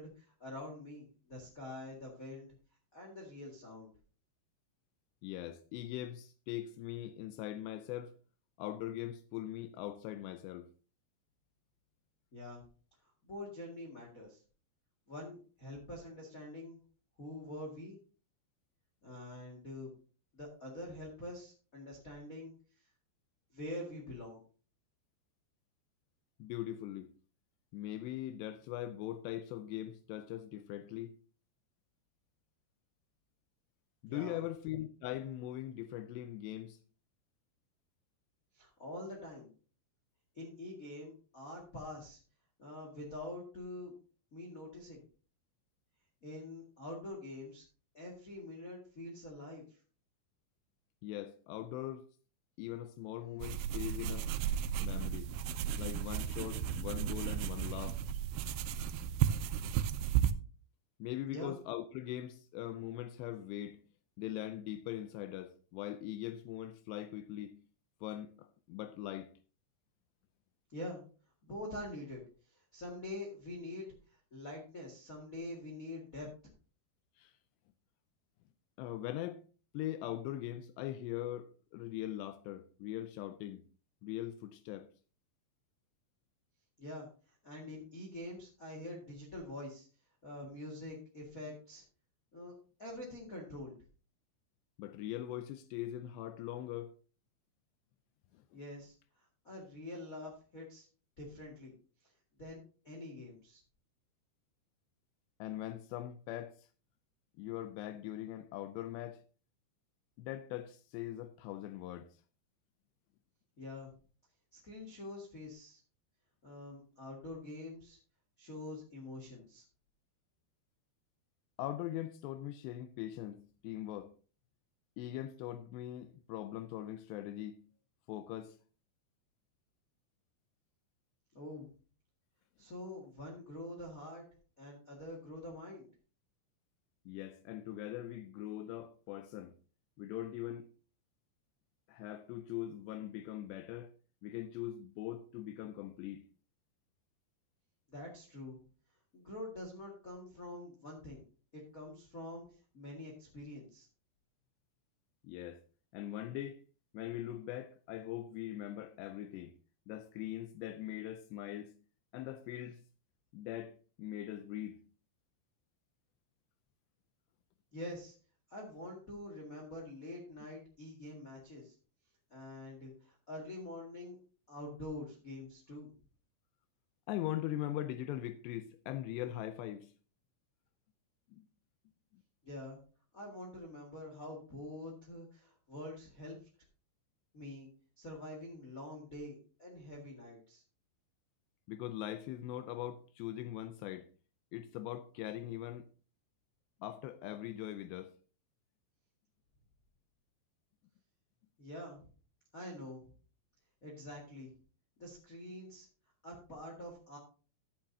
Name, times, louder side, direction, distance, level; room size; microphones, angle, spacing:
voice 1, 0.0-2.5 2.9-3.9 12.3-12.6 13.2-14.4 15.1-16.8 17.2-18.0 19.0-19.9 20.3-22.5 23.5-24.4 34.1-34.4 38.5-39.5 40.3-42.2 42.6-43.9 44.3-45.0 46.2-47.6 47.9-49.8 61.3-61.6 70.7-71.0 71.4-72.2 72.5-76.3 86.8-89.9 90.2-91.8 92.3-92.5 92.8-93.7 98.5-100.9 101.2-101.7 102.4-102.6 102.8-103.6 113.6-113.9 114.5-115.8 116.4-118.0 118.4-119.6 131.3-131.7 132.6-134.2 134.6-135.9 147.9-148.6 149.1-151.2 151.5-152.4 152.7-153.9 167.7-168.1 168.5-171.7 172.3-174.2 174.5-175.9 182.4-182.8 183.1-186.4 187.3-187.7 188.0-190.6 201.6-202.1 202.5-203.0 203.8-204.5 205.0-205.9 206.2-207.2, left 1 dB, 45° left, 1.1 m, -46 dB
voice 2, 5.2-8.1 8.6-10.7 26.4-27.1 27.7-31.2 34.0-36.8 51.0-52.1 52.6-54.3 54.8-55.3 55.8-58.0 61.0-63.8 64.2-67.6 68.0-69.3 77.2-77.3 78.8-79.4 79.7-83.7 84.0-84.9 94.8-96.9 98.3-98.4 105.4-106.7 107.4-109.2 110.2-112.1 121.6-124.1 125.0-127.6 128.1-128.6 137.1-139.5 140.0-140.7 141.9-143.9 144.2-146.2 155.2-155.6 155.9-156.6 156.9-159.5 159.9-161.7 162.1-162.8 163.3-164.8 177.1-179.9 181.3-181.5 182.1-182.2 191.7-194.1 194.5-195.9 196.8-198.1, left 13 dB, 85° left, 2.7 m, -41 dB
sound 1, 53.4-60.3, right 9 dB, 80° right, 2.5 m, -34 dB
13.5 x 8.5 x 2.7 m
omnidirectional pair, 4.9 m